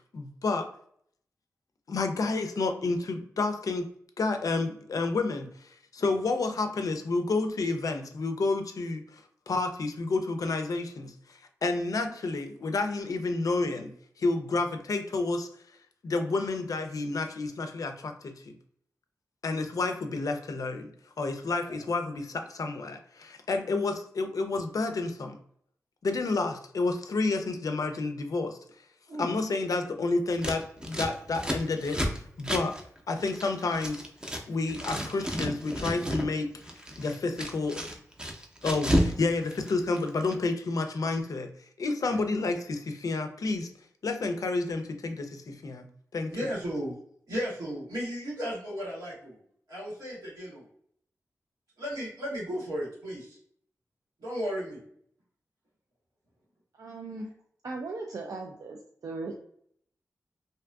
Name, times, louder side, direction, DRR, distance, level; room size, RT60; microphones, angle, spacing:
voice 1, 0.1-0.7 1.9-3.9 4.2-15.5 16.0-18.5 19.4-20.9 21.2-25.4 26.0-28.6 29.2-32.8 33.1-34.1 34.5-36.5 37.0-37.8 38.6-41.5 41.8-43.7 44.0-45.9 46.1-46.3, left 3 dB, 65° left, 6 dB, 0.4 m, -30 dB
Scissors, 30.3-34.4 34.7-36.3 36.6-39.2 39.4-40.3, equal, 10° right, 0.5 m, -31 dB
voice 2, 46.3-47.0 47.3-49.4 49.7-50.7 51.8-53.4 54.2-54.8, equal, 90° right, -8 dB, 1.4 m, -35 dB
voice 3, 56.8-57.3 57.6-58.8 59.0-59.4, right 3 dB, 65° right, 1 dB, 0.3 m, -37 dB
2.5 x 2.5 x 2.2 m, 0.65 s
cardioid pair, 45°, 6 cm